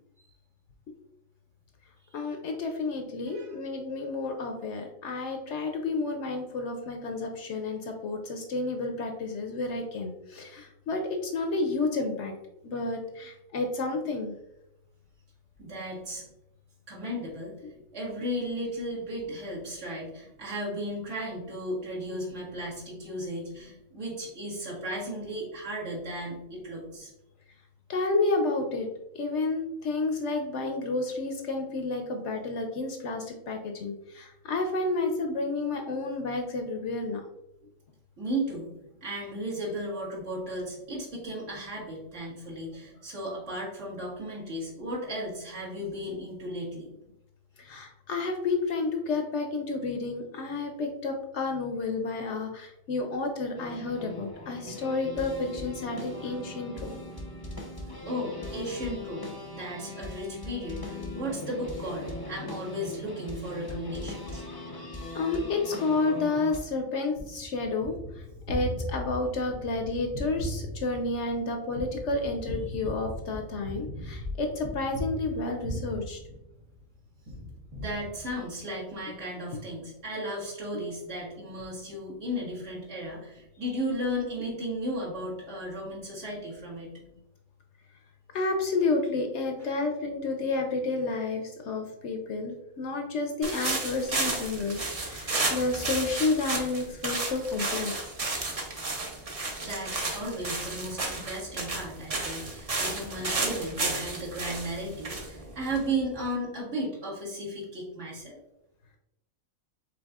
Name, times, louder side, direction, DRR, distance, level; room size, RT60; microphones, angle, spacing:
voice 1, 2.1-12.3 12.6-14.3 27.9-28.9 29.1-37.2 47.6-57.0 65.1-68.0 68.5-76.2 88.3-97.9, left 3 dB, 65° left, 3 dB, 0.8 m, -30 dB
voice 2, 15.6-16.2 16.9-17.5 17.9-27.1 38.2-38.7 39.0-46.9 58.1-64.4 77.8-86.9 89.6-89.7 98.2-98.3 99.3-108.4, right 1 dB, 60° right, -5 dB, 2.0 m, -35 dB
sound 1, 53.5-66.6, left 2 dB, 25° left, 0.6 m, -40 dB
Gunshot gunfire, 67.2-76.8 77.3-78.7, left 1 dB, 85° right, 1.7 m, -38 dB
sound 2, 93.4-106.2, right 2 dB, 35° right, 0.6 m, -32 dB
5.2 x 3.8 x 2.3 m, 0.87 s
omnidirectional pair, 1.4 m